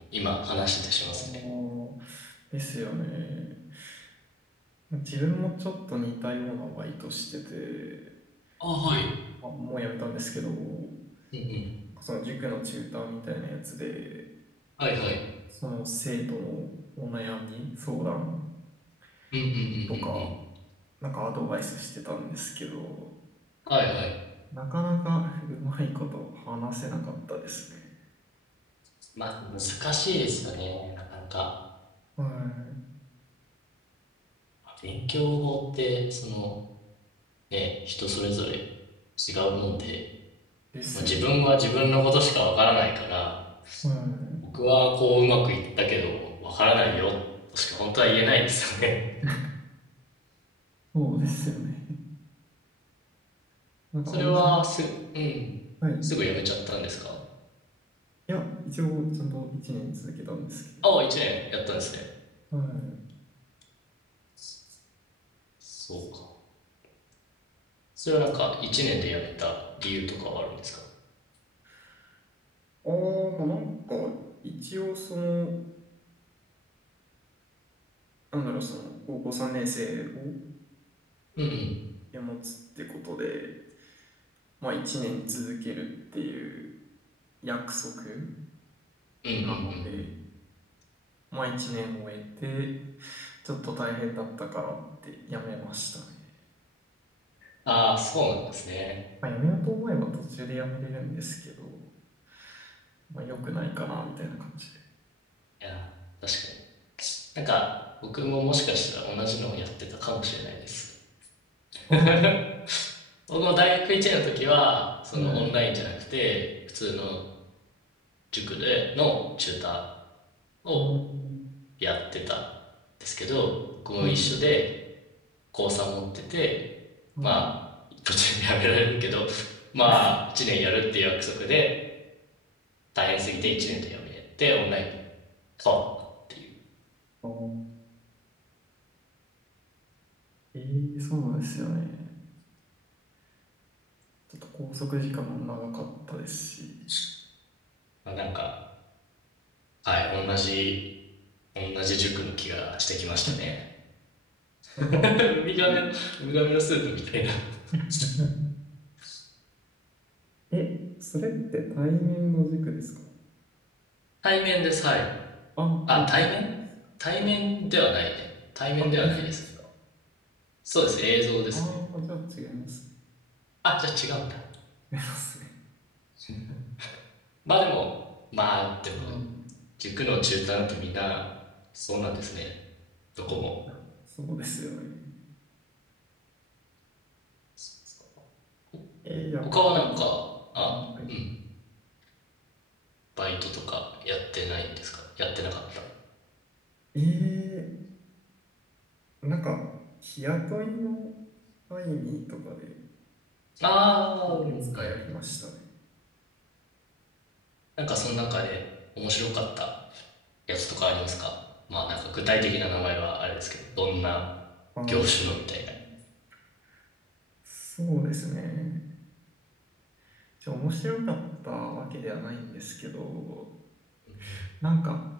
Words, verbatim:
今話しててしますね。ですよね。自分もちょっと似たようなバイトしてて、あ、はい。まあ、もう辞めたんですけど、うんうん。その塾のチューターみたいなやつで、はいはい。その生徒のお悩み相談うんうんうんとか、うんなんかアドバイスしてたんですけど、うん。はいはい。なかなかうまいこと話せなかったですね。まあ、難しいですよね。なかなか。はい。勉強法って、その、ね、人それぞれ違うもんで、まあ、ですよね。自分は自分のことしかわからないから、はい。僕はこううまくいったけど、わからないよ、としか本当は言えないですよね。そうですよね。なんかそれ同じ、はす、うん、はい。いすぐ辞めちゃったんですか？や、一応ちゃんといちねん続けたんですけああ、一年やったんですね。ど、はい。そうか。それはなんか一年で辞めた理由とかはあるんですか？ああ、まあなんか、一応その、なんだろう、その、高校さんねん生をうんうん。持つってことで、まあいちねん続けるっていう約束うんうんうなのん。で、まあいちねん終えて、ちょっと大変だったからってやめましたね。ああ、そうなんですね。まあやめようと思えば途中でやめれるんですけど、まあ良くないかなみたいな感じで。いや、確かに。なんか、僕ももしかしたら同じのをやってたかもしれないです。ああ、僕も大学いちねんの時は、そのオンラインじゃなくて、普通の塾でのチューターあをやってたんですけど、僕あ、も一緒はい、で、高さん持ってて、はい、まあ、途中でやめられるけど、まあ、いちねんやるっていう約束で、大変すぎていちねんとやめて、オンラインに変わったっていう。ああ、ええそうですよね。ちょっと拘束時間も長かったですし。まあ、なんか、はい、同じ、同じ塾の気がしてきましたね。なんか、ウミガメ、ウミガメのスープみたいな。え、それって対面の塾ですか？対面です、はい。あ、あ、対対面対面ではないね。対あ、面ではないです。映像ですか？そうです、映像であすね。あ、じゃあ違いますね。あ、じゃあ違うんだ。違いますね。まあでも、まあでも、うん。塾の中途だとみんな、そうなんですね。どこも。そうですよね。えー、やっ他はなんか、ぱり、あ、はい。うん、バイトとかやってないんですか？やってなかった。えー、なんか、日雇いのアイミーとかで、ああ、いくつかやりましたね。なんかその中で面白かったやつとかありますか？まあなんか具体的な名前はあれですけど、どんなあ業種のみたいな。そうですね。じゃ面白かったわけではないんですけど、なんか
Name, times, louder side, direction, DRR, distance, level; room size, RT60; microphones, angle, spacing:
voice 1, 0.1-1.2 8.6-9.1 11.3-11.6 14.8-15.2 19.3-20.3 23.7-24.1 29.2-31.5 34.8-36.5 37.5-38.6 39.2-40.0 40.9-43.4 43.7-43.8 44.5-47.1 47.5-48.9 54.1-54.9 55.1-55.5 56.0-57.2 60.8-62.0 64.4-64.5 65.6-66.3 68.0-69.5 69.8-70.7 81.4-81.7 89.2-89.8 97.7-99.0 105.6-105.9 106.2-106.5 107.0-107.6 108.1-109.7 110.0-110.8 111.7-112.3 112.7-112.9 113.3-116.5 116.7-117.2 118.3-119.8 120.6-120.8 121.8-122.4 123.0-123.5 123.9-124.6 125.5-126.5 127.2-127.4 128.0-129.4 129.7-131.7 133.0-135.0 135.6-135.8 136.3-136.5 146.9-147.1 148.1-148.5 149.8-150.7 151.6-153.5 154.6-157.4 159.0-159.2 164.2-165.1 165.9-166.5 167.0-168.3 168.6-169.3 170.7-171.6 173.6-174.4 176.2-176.4 176.8-176.9 177.5-177.9 178.3-179.1 179.8-181.2 181.7-182.5 183.2-183.5 187.6-187.7 189.5-190.2 190.5-190.7 191.1-191.2 193.2-194.9 195.2-195.8 203.6-204.9 207.8-208.6 209.0-210.0 210.5-211.3 211.7-214.2 214.9-215.7 224.2-224.4, left 1 dB, 55° left, 2 dB, 0.6 m, -26 dB
voice 2, 1.0-4.1 4.9-8.0 9.4-10.9 11.9-14.2 15.5-16.7 17.0-18.4 19.2-19.3 19.9-20.3 21.0-23.1 24.5-27.9 32.2-32.8 39.7-39.9 40.7-41.2 43.8-44.4 49.2-49.5 50.9-52.0 53.9-54.5 55.8-56.1 58.3-60.9 62.5-63.0 66.0-66.1 71.6-72.0 72.8-74.1 74.4-75.5 78.3-80.4 82.1-83.5 83.8-84.0 84.6-86.7 87.4-88.3 89.4-90.1 91.3-92.7 93.0-96.2 99.2-101.8 102.3-102.8 103.1-104.7 111.9-112.2 115.1-115.5 120.7-121.4 124.0-124.4 127.2-127.5 129.9-130.1 133.4-134.1 137.2-137.6 140.5-142.1 144.3-146.9 153.3-153.4 154.8-155.0 155.6-155.8 157.7-158.3 160.5-160.7 161.0-162.9 165.6-166.2 167.2-167.3 168.8-169.2 169.6-169.7 171.5-172.8 174.9-175.5 179.0-179.4 183.3-183.8 184.1-185.1 189.0-189.5 189.8-189.9 190.6-191.1 196.9-197.7 199.2-199.6 200.0-201.1 201.7-202.7 204.3-205.6 214.8-215.3 215.7-215.9 216.7-216.8 217.5-218.8 220.1-223.5 224.2-224.9, equal, 10° right, 2 dB, 0.4 m, -32 dB
7.2 x 2.4 x 2.4 m, 0.97 s
head